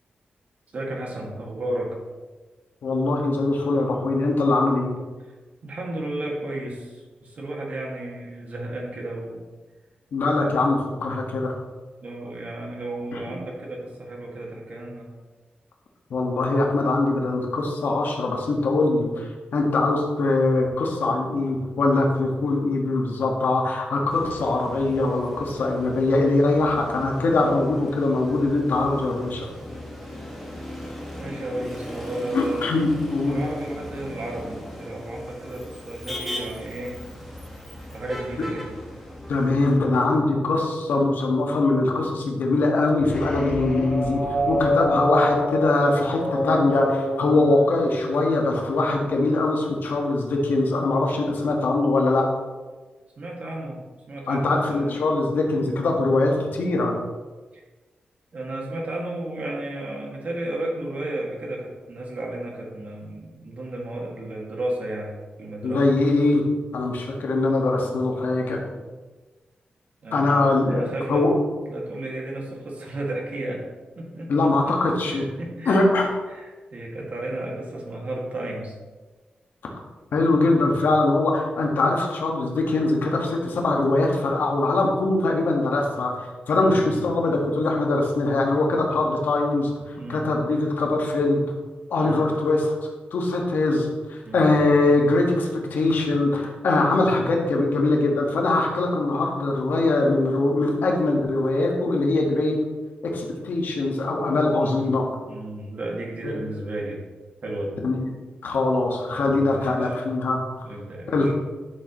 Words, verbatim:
ازيك يا حسن، اخبارك؟ والله زي الفل يا ابو حميد، انت اللي عامل ايه؟ الحمد لله كويس، بس الواحد يعني زهقان كده و... مالك يا عم فكرها كده؟ لو يعني لو عندك كده قصة حلوة كده تحكيها لنا. والله يا احمد عندي بدل القصه عشرة، بس انت قول لي. انت عاوز ت- قصه عن ايه ولا تكون ايه بالظبط؟ ع- قصه عربيه ولا قصه اجنبيه؟ اللي يريحك انا كده موجود وكده موجود، اللي انت عاوزه يا باشا. ماشي يا ريس. آه، انا معظم الوقت العربي، بس لو عندك كده قصة اجنبي يعني ايه، حاجة جديدة كده. تمام، انا عندي قصه مصنفه من القصص الجميله قوي في الادب الانجليزي، وكتبها واحد كده في حته تانية. هو واقعي شويه بس واحد جميل قوي اسمه تشارلز ديكنز. انا ما اعرفش انت سمعت عنه ولا لا. سمعت عنه سمعت انت عنه عارف ان بس. تشارلز ديكنز كتب روايات كتيره. انا سمعت عنه يعني. بيتهيألي قريت له رواية قبل كده كانت نازلة علينا، كانت من من ضمن المواد الدراسة يعني في زي المدرسة. ايه؟ انا مش فاكر ان انا درست له حاجه. انا انا انا خايف لا هو لا تقول لي هي دي نفس القصه اللي هتحكيها. لا، ما اعتقدش. هي كانت علينا قصه اسمها هارد تايمز. حلو جدا فعلا. هو انت عارف تشارلز ديكنز كتب ست سبع روايات فرقعوا العالم كله تقريبا درسها. فانا مش مستغرب انك بتقول لي احنا درسناها. يعني هو كتب هارد تايمز، كتب ديفيد كوبرفيلد، اوليفر تويست، تو سيتيز، جريت اكسبكتيشن. عمل حاجات جم- جميله جدا. فانا هحكي لك النهارده روايه من رو من اجمل رواياته اللي هي جريت اكسبكتيشنز او امال عظيمه. لا دي جديده بالنسبه لي، حلوه دي. خلاص خلينا ابدا لك فيها. ابدا يا ال- باشا.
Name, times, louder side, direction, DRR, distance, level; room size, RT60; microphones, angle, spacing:
voice 1, 0.7-2.0 5.2-5.3 5.6-9.4 10.4-10.7 12.0-15.1 28.2-28.4 29.1-29.3 31.2-32.7 33.3-37.0 37.9-38.7 53.2-53.8 54.1-55.0 58.3-65.8 70.0-71.3 71.7-73.6 74.0-75.9 76.3-78.8 86.6-87.0 89.9-90.2 92.0-92.3 94.2-94.5 104.4-104.9 105.3-107.0 107.4-107.8 109.4-110.0 110.6-111.3, right 1 dB, 50° right, -2 dB, 2.1 m, -33 dB
voice 2, 2.8-4.9 10.1-11.5 13.1-13.2 16.1-29.5 32.3-33.4 39.3-52.3 54.3-57.0 65.6-66.4 66.7-68.6 70.1-70.8 71.1-71.3 74.3-75.2 75.6-76.1 80.1-91.4 91.9-92.7 93.1-102.6 103.0-105.0 106.2-106.4 107.8-108.1 108.4-110.4 111.1-111.3, left 2 dB, 85° left, 0 dB, 1.7 m, -22 dB
Motor vehicle (road), 24.1-39.8, left 1 dB, ahead, 1.6 m, -38 dB
sound 1, 43.0-48.5, equal, 20° left, 2.1 m, -26 dB
11.5 x 6.6 x 3.1 m, 1.3 s
wide cardioid pair, 150°, 3 cm